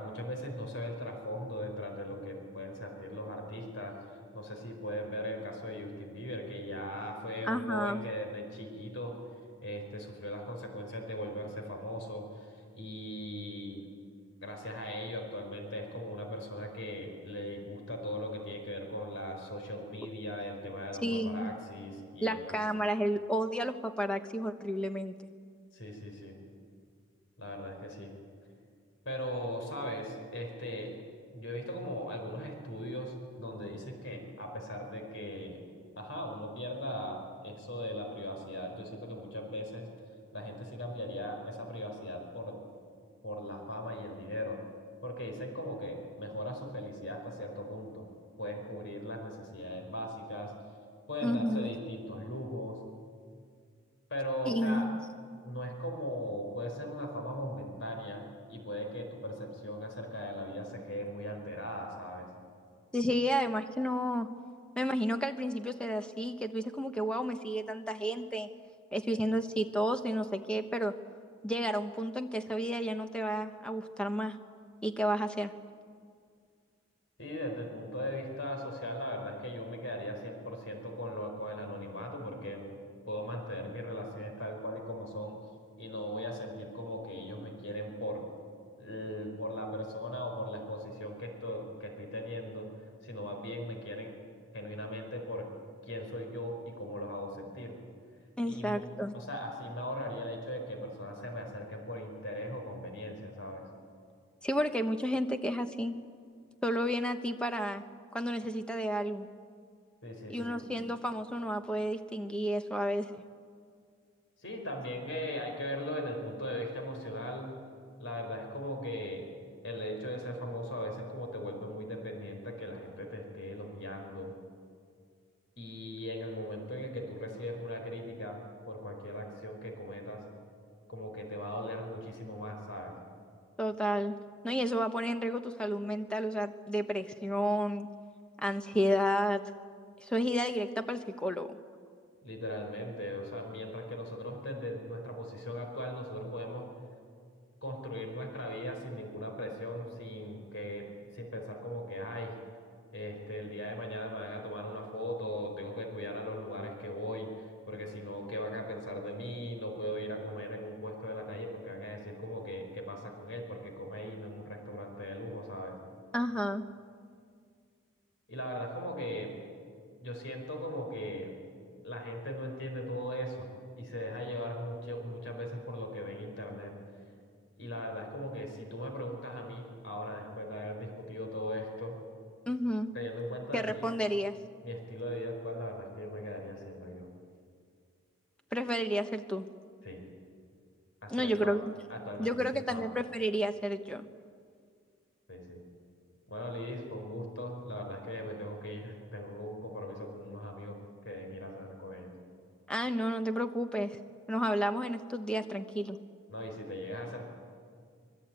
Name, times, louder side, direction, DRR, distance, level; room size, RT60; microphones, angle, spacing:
voice 1, 0.0-9.1 9.6-13.8 14.4-22.5 25.7-26.4 27.4-28.1 29.0-30.9 31.3-35.6 35.9-39.9 40.3-42.6 43.2-44.6 45.0-48.1 48.4-50.5 51.1-52.8 54.1-54.9 55.4-62.3 77.2-82.7 83.1-85.4 85.8-88.2 88.8-92.7 93.0-94.1 94.5-95.5 95.8-97.8 98.4-98.8 99.1-103.7 110.0-110.6 114.4-117.6 118.0-119.3 119.6-124.3 125.6-128.4 128.7-130.2 130.9-133.0 142.2-146.7 147.6-150.9 151.1-152.4 152.9-165.8 168.3-169.3 170.0-171.3 171.8-173.5 173.8-176.7 177.6-182.0 182.9-183.9 184.6-187.1 189.8-190.0 191.0-191.6 191.9-192.9 195.3-195.6 196.3-202.1 206.3-207.2, equal, 70° left, 3 dB, 4.4 m, -39 dB
voice 2, 7.4-8.1 21.0-21.5 22.2-25.2 51.2-51.7 54.4-55.0 62.9-64.3 64.8-68.5 68.9-70.9 71.4-74.4 74.8-75.5 98.4-99.1 104.4-106.0 106.6-107.8 108.1-109.3 110.3-113.1 133.6-134.1 134.4-137.9 138.4-139.4 140.0-141.6 166.1-166.6 182.5-182.9 183.5-184.3 188.5-189.5 191.1-191.7 192.2-194.0 202.7-204.0 204.3-206.0, equal, 5° left, 8 dB, 1.1 m, -31 dB
25.5 x 22.0 x 9.1 m, 2.1 s
head